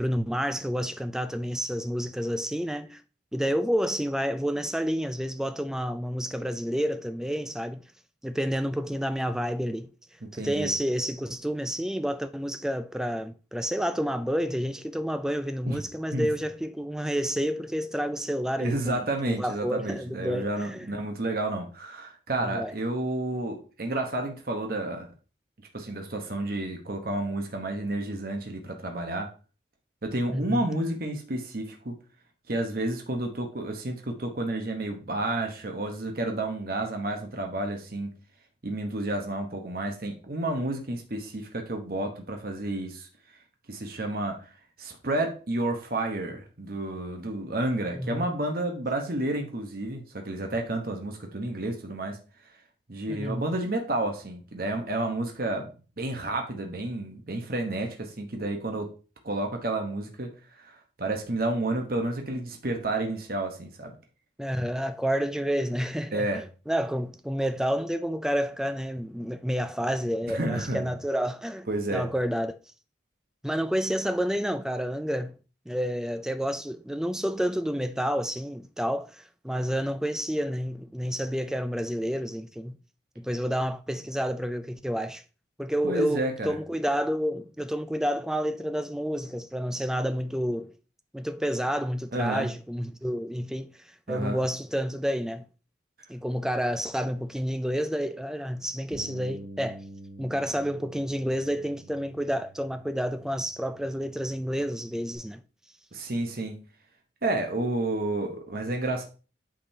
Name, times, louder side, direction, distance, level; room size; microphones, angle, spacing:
voice 1, 0.0-3.0 3.3-7.8 8.2-9.9 10.3-20.9 22.4-22.7 30.3-30.7 47.9-48.3 53.1-53.5 64.4-72.6 73.4-75.4 75.7-82.8 83.2-85.2 85.6-90.7 91.1-93.7 94.1-95.5 96.1-99.8 100.2-105.4, equal, 5° right, 0.3 m, -29 dB
voice 2, 10.2-10.7 15.7-15.8 16.1-16.3 18.6-25.1 25.7-29.3 30.0-32.0 32.5-38.1 38.6-43.1 43.7-44.5 44.8-52.2 52.9-55.7 56.0-58.9 59.2-63.9 66.1-66.4 70.3-70.9 71.7-72.1 85.8-86.6 92.1-92.5 94.1-94.4 105.9-106.6 107.2-109.0, right 2 dB, 50° right, 1.1 m, -30 dB
Bass guitar, 98.9-105.2, right 1 dB, 60° left, 2.4 m, -48 dB
8.7 x 5.2 x 2.8 m
head